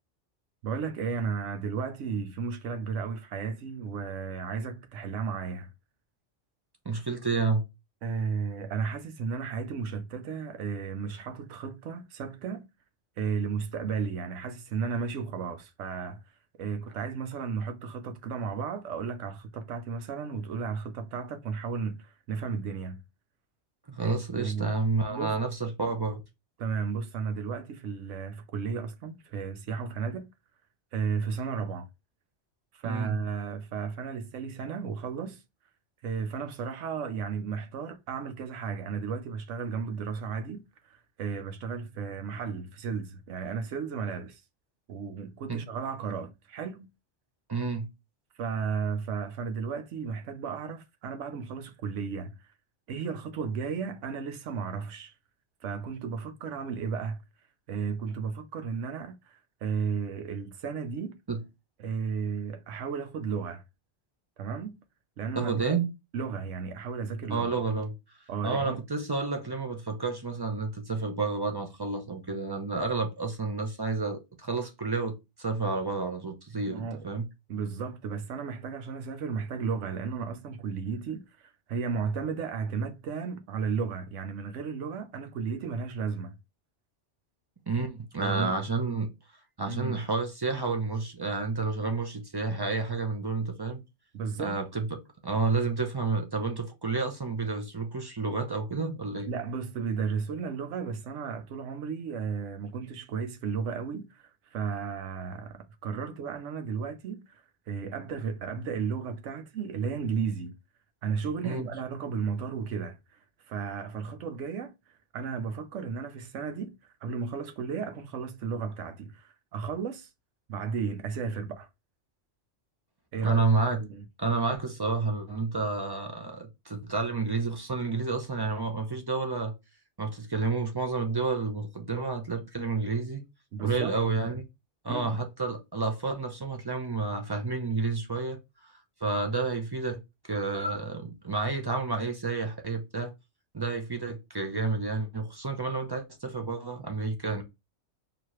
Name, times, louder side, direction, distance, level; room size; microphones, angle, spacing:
voice 1, 0.6-5.7 8.0-12.7 13.2-16.2 16.6-23.0 24.0-24.8 25.1-25.4 26.6-30.3 30.9-31.9 32.7-35.4 36.0-44.4 44.9-46.9 48.4-52.5 52.9-55.1 55.6-57.2 57.7-61.2 61.8-63.6 64.4-64.8 65.2-65.6 66.1-67.6 68.3-68.8 76.6-77.1 77.5-86.4 88.2-88.5 89.7-90.0 94.1-94.6 99.3-110.5 111.0-114.7 115.1-120.1 120.5-121.7 123.1-123.4 123.8-124.1 133.5-134.0 134.9-135.2, right 6 dB, 85° right, 1.0 m, -34 dB
voice 2, 6.9-7.6 23.9-26.2 32.8-33.2 45.5-45.6 47.5-47.9 61.3-61.4 65.4-65.9 67.3-67.9 68.4-77.2 87.7-89.1 89.6-93.8 94.4-94.9 95.2-99.3 111.4-111.7 123.2-123.8 124.2-129.5 130.0-133.2 133.6-134.4 134.8-138.4 139.0-140.0 140.3-143.1 143.5-147.4, right 3 dB, 30° right, 0.5 m, -30 dB
4.6 x 2.8 x 3.0 m
omnidirectional pair, 1.2 m